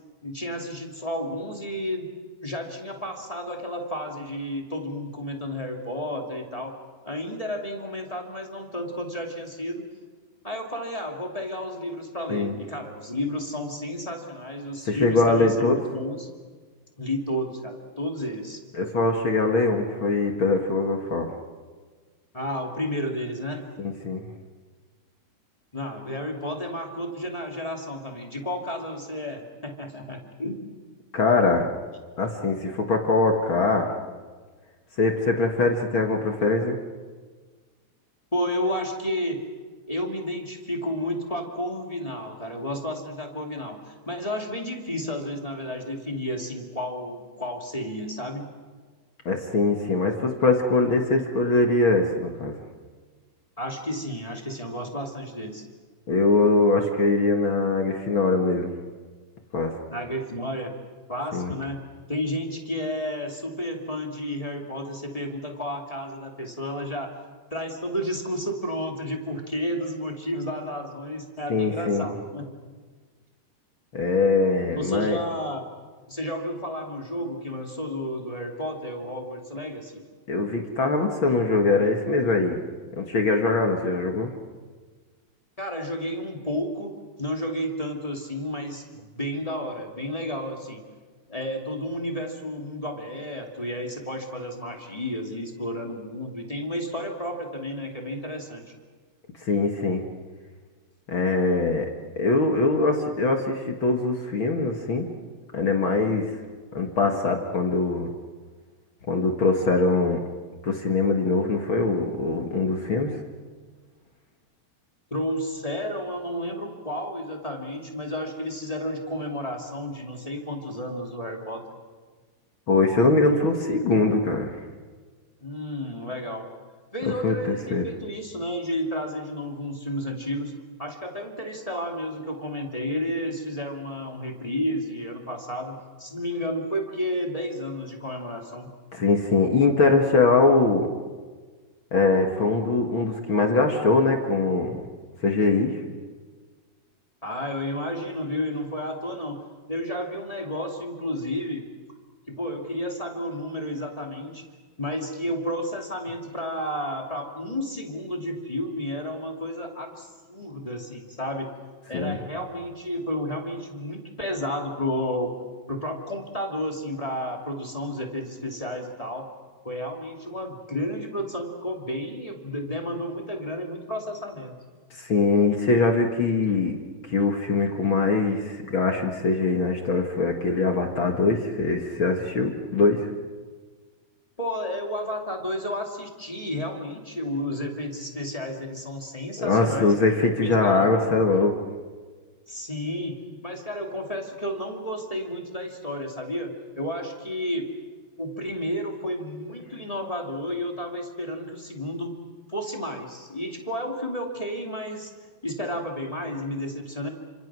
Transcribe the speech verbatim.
Eu tinha assistido só alguns e já tinha passado aquela fase de todo mundo comentando Harry Potter e tal. Ainda era bem comentado, mas não tanto quanto já tinha sido. Aí eu falei, ah, vou pegar os livros para ler. Sim. E, cara, os livros são sensacionais. Os Você chegou a ler todos? Bons. Li todos, cara, todos eles. Eu só cheguei a ler um, que foi Pedra Filosofal. Ah, o primeiro deles, né? Sim, sim. Não, Harry Potter marcou de geração também. De qual casa você é? Cara, assim, se for pra colocar, você, você prefere, você tem alguma preferência? Pô, eu acho que eu me identifico muito com a Corvinal, cara. Eu gosto bastante da Corvinal. Mas eu acho bem difícil, às vezes, na verdade, definir, assim, qual, qual seria, sabe? É sim, sim, mas se fosse pra escolher, você escolheria essa, no caso. Acho que sim, acho que sim. Eu gosto bastante deles. Eu acho que eu iria na Grifinória mesmo. Clássico. A Grifinória, clássico, Sim. né? Tem gente que é super fã de Harry Potter, você pergunta qual a casa da pessoa, ela já traz todo o discurso pronto de porquê, dos motivos, das razões. É bem engraçado, né? É, você, mas... já, você já ouviu falar no jogo que lançou do, do Harry Potter, o Hogwarts Legacy? Eu vi que tava lançando um jogo, era esse mesmo aí. Eu não cheguei a jogar, não, você já jogou? Cara, joguei um pouco, não joguei tanto assim, mas bem da hora, bem legal, assim. É todo um universo mundo aberto, e aí você pode fazer as magias e ir explorando o mundo. E tem uma história própria também, né, que é bem interessante. Sim, sim. É, eu, eu, assisti, eu assisti todos os filmes, assim, ainda mais ano passado, quando, quando trouxeram pro cinema de novo, não foi o, o, um dos filmes? Trouxeram, eu não lembro qual exatamente, mas eu acho que eles fizeram de comemoração de não sei quantos anos do Harry Potter. Pô, se eu não me engano foi o segundo, cara. Hum, legal. Vez ou outra eles têm feito isso, né, de trazer de novo uns filmes antigos. Acho que até o Interestelar mesmo que eu comentei, eles fizeram uma, um reprise ano passado. Se não me engano foi porque dez anos de comemoração. Sim, sim. E Interestelar é, foi um, do, um dos que mais gastou, né, com C G I. Ah, eu imagino, viu? E não foi à toa, não. Eu já vi um negócio, inclusive, que, pô, eu queria saber o número exatamente, mas que o processamento para um segundo de filme era uma coisa absurda, assim, sabe? Sim. Era realmente, foi realmente muito pesado pro, pro próprio computador, assim, para produção dos efeitos especiais e tal. Foi realmente uma grande produção que ficou bem, demandou muita grana e muito processamento. Sim, você já viu que, que o filme com mais gasto de C G I na história foi aquele Avatar dois? Você, você assistiu? dois? Pô, o Avatar dois eu assisti, realmente, os efeitos especiais deles são sensacionais. Nossa, os efeitos da água, você é louco. Sim, mas cara, eu confesso que eu não gostei muito da história, sabia? Eu acho que o primeiro foi muito inovador e eu tava esperando que o segundo fosse mais. E, tipo, é um filme ok, mas esperava bem mais e me decepcionei.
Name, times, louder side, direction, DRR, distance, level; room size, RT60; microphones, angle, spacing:
voice 1, 0.2-2.1 2.4-6.8 7.0-9.9 10.4-16.3 17.0-18.6 22.3-23.6 25.7-30.6 38.3-39.5 39.8-48.4 53.6-55.6 59.9-60.7 61.1-61.8 62.1-67.1 67.5-72.4 74.7-75.6 76.1-80.0 85.6-90.8 91.3-98.6 115.1-121.6 125.4-126.5 126.9-138.7 147.2-149.4 149.7-151.7 152.3-154.4 154.8-161.5 161.9-165.3 165.7-169.3 169.6-174.5 184.4-189.9 190.4-190.9 192.5-193.2 193.4-197.7 198.2-202.1 202.5-205.1 205.4-207.1, left 1 dB, 10° left, 1 dB, 1.7 m, -31 dB
voice 2, 14.8-15.8 18.7-21.3 23.8-24.2 31.1-31.7 32.2-33.9 35.0-36.8 49.2-52.5 56.1-58.7 59.5-59.7 61.3-61.5 71.5-72.1 73.9-75.2 80.3-82.6 83.0-84.3 99.4-100.0 101.1-101.9 102.2-105.1 105.5-106.4 106.7-108.1 109.1-110.2 110.6-113.1 122.7-124.6 127.2-127.8 138.9-140.9 141.9-144.8 145.2-145.8 161.9-162.2 174.9-176.8 177.1-183.1 189.4-191.5, left 3 dB, 50° left, 3 dB, 1.6 m, -22 dB
29.5 x 26.5 x 6.2 m, 1.5 s
omnidirectional pair, 4.8 m